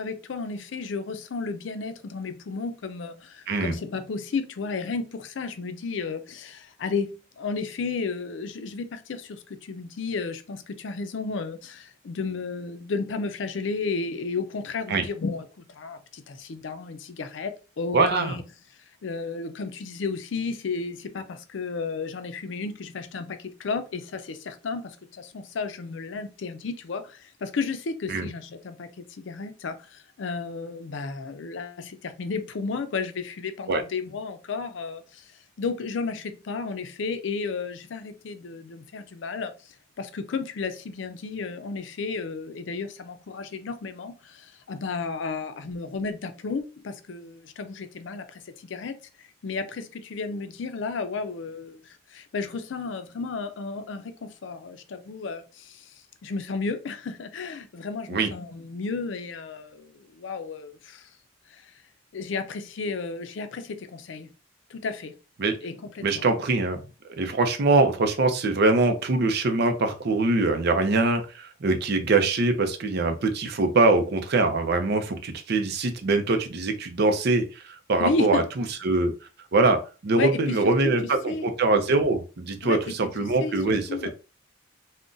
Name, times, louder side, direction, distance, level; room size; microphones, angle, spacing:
voice 1, 0.0-3.1 3.6-5.0 5.4-6.2 6.8-7.1 7.4-8.8 9.7-10.3 10.8-11.6 12.2-15.4 16.6-16.8 17.4-17.5 17.8-18.4 19.0-20.9 21.5-22.7 23.1-23.2 23.6-23.8 24.6-24.8 25.6-27.0 27.5-27.8 28.2-28.4 29.4-29.7 30.2-31.1 31.4-31.7 32.2-33.1 33.6-35.0 35.6-36.1 36.5-38.0 38.3-38.4 38.9-39.5 40.3-40.7 41.0-42.9 43.6-44.1 44.7-46.2 46.4-46.6 47.1-47.2 47.6-47.7 48.1-48.2 48.8-48.9 49.4-49.6 50.1-51.5 52.3-52.4 52.7-54.0 54.4-54.6 55.1-55.4 56.3-56.9 57.2-57.5 57.8-58.5 58.7-59.6 60.2-60.6 62.2-62.4 62.8-63.5 64.1-64.2 64.8-64.9 65.6-65.7 78.0-78.4 80.2-80.3 80.8-80.9 81.3-81.4 82.6-82.8 83.4-83.5 83.9-84.1, left 4 dB, 65° left, 0.4 m, -31 dB
voice 2, 17.9-18.4 28.1-28.3 33.7-33.8 58.1-58.3 65.4-65.6 66.0-66.8 67.2-79.1 79.5-83.9, right 3 dB, 55° right, 0.5 m, -23 dB
2.5 x 2.1 x 3.7 m
head